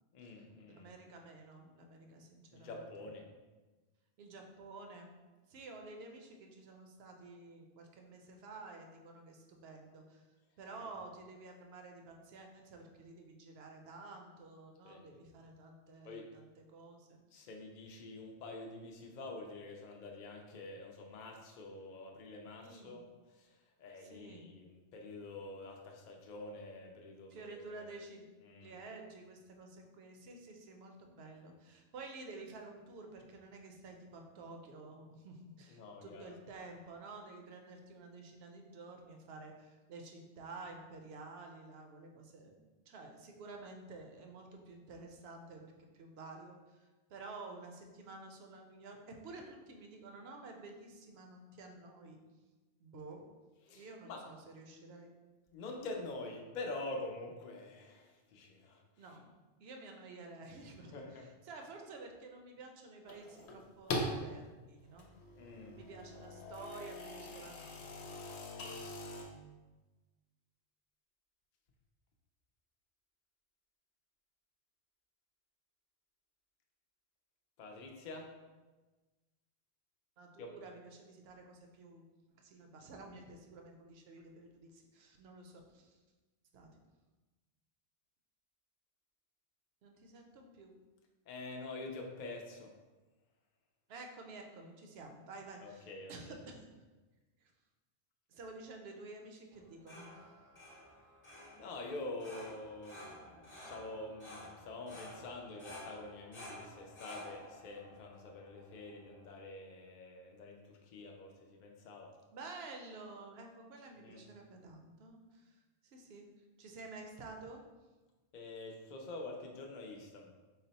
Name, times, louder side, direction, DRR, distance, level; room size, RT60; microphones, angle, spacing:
voice 1, 0.1-0.9 2.5-3.3 10.8-10.9 14.8-15.0 16.0-16.3 17.3-27.9 28.4-28.7 35.7-36.4 53.6-54.2 55.5-58.8 60.8-61.2 65.4-65.7 77.6-78.3 80.4-80.5 91.3-92.7 95.6-96.4 101.6-112.1 114.0-114.2 118.3-120.3, left 2 dB, 55° left, 1 dB, 0.5 m, -46 dB
voice 2, 0.7-2.9 4.2-5.1 5.5-10.2 10.6-17.4 22.6-23.0 24.0-24.5 27.3-28.2 28.6-42.6 42.9-52.2 52.8-53.2 53.7-55.1 59.0-59.3 59.6-65.1 65.7-67.6 80.2-82.0 82.3-86.0 86.5-86.7 89.8-90.7 93.9-96.7 97.4-97.5 98.3-100.1 112.3-116.3 116.6-117.6, right 3 dB, 70° right, 3 dB, 0.8 m, -51 dB
sound 1, 63.1-64.2 64.8-69.2, left 1 dB, 85° left, 0.9 m, -42 dB
sound 2, 99.5-109.2, left 1 dB, 30° left, 0.8 m, -53 dB
4.0 x 2.0 x 3.9 m, 1.2 s
omnidirectional pair, 1.1 m